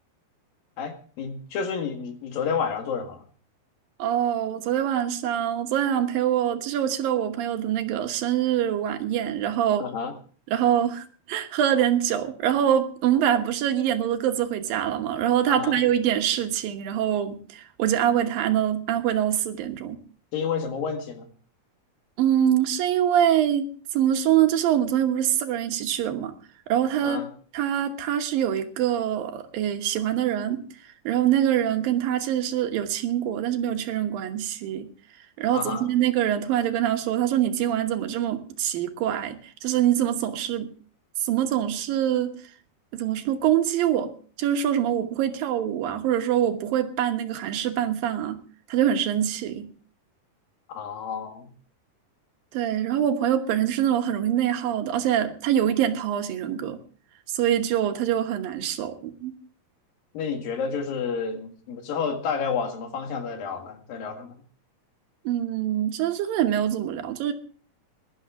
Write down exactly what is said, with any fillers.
哎，你就是你你你昨天晚上做什么了？哦，我昨天晚上，我昨天晚上陪我，就是我去了我朋友的那个生日晚宴，然后，嗯哼。然后喝了点酒，然后我们本来不是一点多就各自回家了嘛，然后他突然有啊，一点事情，然后我就安慰他，安到安慰到四点钟。是因为什么问题呢？嗯，是因为怎么说呢？就是我们昨天不是四个人一起去的嘛，然后他啊，他他是有一个诶喜欢的人，然后那个人跟他其实是有亲过，但是没有确认关系。然后昨天啊哈。那个人突然就跟他说：“他说你今晚怎么这么奇怪？就是你怎么总是怎么总是怎么说攻击我？就是说什么我不会跳舞啊，或者说我不会拌那个韩式拌饭啊。”他就很生气。哦。对，然后我朋友本身就是那种很容易内耗的，而且他有一点讨好型人格，所以就他就很难受。那你觉得就是你们之后大概往什么方向在聊呢？在聊什么？嗯，其实之后也没有怎么聊，就是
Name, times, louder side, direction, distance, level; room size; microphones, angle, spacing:
voice 1, 0.8-3.2 9.8-10.1 15.5-15.8 20.3-21.3 27.0-27.3 35.5-35.9 50.7-51.5 60.1-64.4, left 6 dB, 90° left, 3.7 m, -30 dB
voice 2, 4.0-9.9 10.5-20.0 22.2-26.3 26.7-27.2 27.5-30.6 31.0-34.9 35.4-40.7 41.2-42.3 42.9-44.1 44.4-48.4 48.7-49.7 52.5-56.8 57.3-59.3 65.2-67.3, right 10 dB, 85° right, 3.0 m, -24 dB
22.0 x 11.5 x 3.7 m
omnidirectional pair, 3.9 m